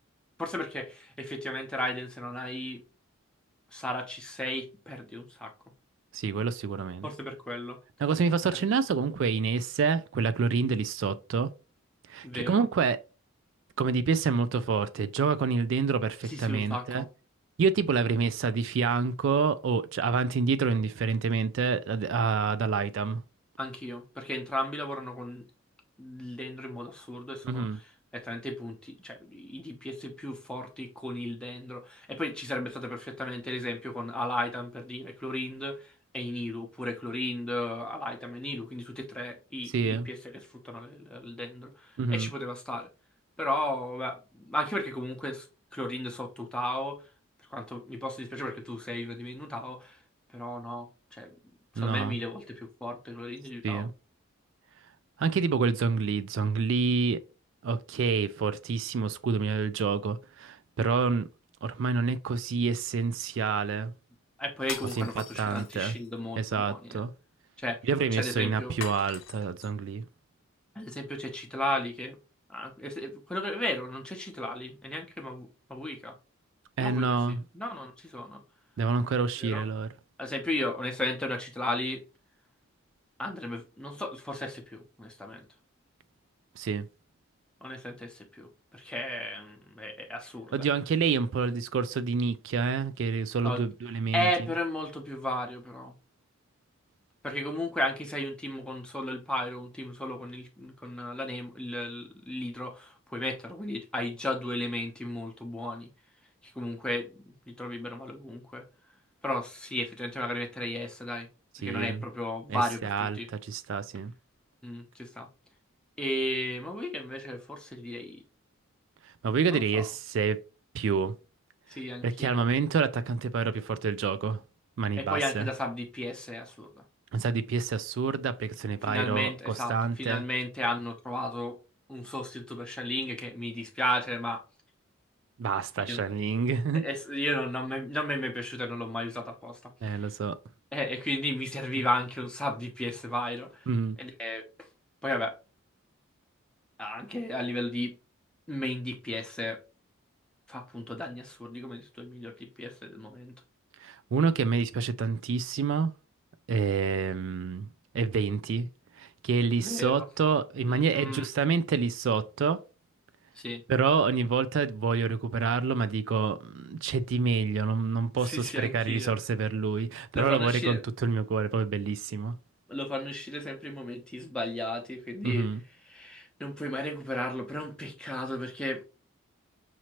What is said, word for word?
Forse perché effettivamente Raiden, se non hai Sara C sei, perdi un sacco. Sì, quello sicuramente. Forse per quello. Una cosa che mi fa storcere il naso comunque è Inesse, quella Clorinda lì sotto, che Vero? comunque come D P S è molto forte, gioca con il dendro Sì, sì, un perfettamente. sacco. Io tipo l'avrei messa di fianco o cioè, avanti e indietro indifferentemente ad- a- dall'item. Anch'io, perché entrambi lavorano con il dendro in modo assurdo e sono Mhm. letteralmente i punti, cioè i D P S più forti con il dendro. E poi ci sarebbe stato perfettamente l'esempio con Alaitan per dire Clorind e Inilu, oppure Clorind, Alaitan e Inilu, quindi tutti e tre i, i Sì. D P S che sfruttano il, il dendro. E ci Mhm. poteva stare. Però, beh, anche perché comunque Clorind sotto Utao, per quanto mi possa dispiacere perché tu sei uno di me in Utao, però no, cioè, secondo me è No, mille volte più forte Clorind di sì. Utao. Anche tipo quel Zhongli, Zhongli, ok, fortissimo scudo mio del gioco, però mm, ormai non è così essenziale, E poi così comunque hanno fatto uscire tanti impattante. shield molto buoni, eh. Esatto. Cioè, Io avrei c'è ad messo in A esempio, più alta Zhongli. ad esempio c'è Citlali che... ah, è- è- quello che è vero, non c'è Citlali e neanche Mabu- Mabuika. O Eh Mabuika sì. no, No, no, non ci sono. devono ancora uscire Vero? loro. Ad esempio io, onestamente, una Citlali andrebbe... Non so, forse S più, onestamente. Sì. Onestamente S più. Perché mm, è, è Oddio, assurda. anche lei è un po' il discorso di nicchia, eh? Che solo No, due, due eh, elementi. però è molto più vario, però. Perché comunque anche se hai un team con solo il Pyro, un team solo con, il, con la Nemo, il- l'Idro, puoi metterlo, quindi hai già due elementi molto buoni, che comunque li trovi bene o male ovunque. Però sì, effettivamente magari metterei S, dai, perché non è Sì, proprio vario S per tutti. alta ci sta, sì. Mm, ci sta. E... Ma voi che invece forse direi... Ma poi io Non lo direi so. S più, Sì, perché al anch'io. momento è l'attaccante pyro più forte del gioco. Mani E poi anche da basse. sub D P S è assurda. Sa D P S assurda, applicazione pyro Finalmente, esatto, costante. finalmente hanno trovato un sostituto per Xialing che mi dispiace, ma Basta, io, Shining. es- io non, non mi non mi è mai piaciuta e non l'ho mai usato apposta. Eh, lo so. E, e quindi mi serviva anche un sub D P S Pyro. Mm. Ed è- Poi vabbè, anche a livello di main D P S fa appunto danni assurdi, come hai detto, il miglior D P S del momento. Uno che a me dispiace tantissimo è, è venti, che è lì Vero? sotto, in maniera, è Mm, giustamente lì sotto, sì, però ogni volta voglio recuperarlo, ma dico "Mm, c'è di meglio, non, non sì, posso sì, sprecare anch'io. risorse per lui, Lo però lo fanno vorrei con uscire tutto il mio cuore, proprio bellissimo. lo fanno uscire sempre in momenti sbagliati, quindi Mhm. non puoi mai recuperarlo. Però è un peccato perché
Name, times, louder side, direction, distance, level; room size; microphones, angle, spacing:
voice 1, 0.4-2.8 3.7-5.5 7.0-7.8 8.5-8.6 12.2-12.6 16.2-17.0 23.6-25.5 26.0-42.9 43.4-45.5 45.7-47.0 47.5-50.0 50.3-51.3 51.8-53.9 64.4-67.0 67.6-67.8 68.1-68.7 70.7-72.2 72.5-76.1 76.8-78.4 79.4-79.6 80.2-82.0 83.2-85.4 87.6-90.6 93.4-93.6 94.1-95.9 97.2-105.9 106.4-108.6 109.2-111.3 111.6-113.3 114.6-115.3 116.0-118.2 119.5-119.8 121.7-122.4 125.0-126.8 128.8-131.6 131.9-134.4 135.9-136.0 136.8-139.6 139.9-140.1 140.7-143.7 144.0-144.4 145.0-145.3 146.8-147.9 148.5-149.6 150.5-153.3 159.6-160.0 160.7-161.3 163.3-163.6 168.2-169.1 170.1-170.8 172.7-175.5 175.8-178.8, left 1 dB, 5° left, 0.8 m, -35 dB
voice 2, 6.1-7.1 8.0-11.5 12.1-13.0 13.8-17.0 17.6-23.2 27.4-27.8 39.7-40.1 42.0-42.3 51.8-52.2 53.6-53.9 55.2-57.2 57.6-61.3 61.6-63.9 65.0-65.9 66.4-67.1 67.9-70.1 76.8-77.4 78.8-79.9 86.6-86.8 90.5-94.3 111.6-112.0 112.5-114.1 119.0-120.4 120.7-121.1 121.7-124.4 124.8-125.5 127.1-130.2 135.4-136.8 139.8-140.4 143.7-144.0 153.8-155.9 156.5-157.7 157.9-158.7 159.0-162.6 163.7-172.4 175.2-175.6, right 5 dB, 60° right, 0.3 m, -28 dB
sound 1, 64.6-66.1 68.8-69.7, left 8 dB, 65° left, 0.6 m, -41 dB
6.1 x 2.9 x 2.9 m
head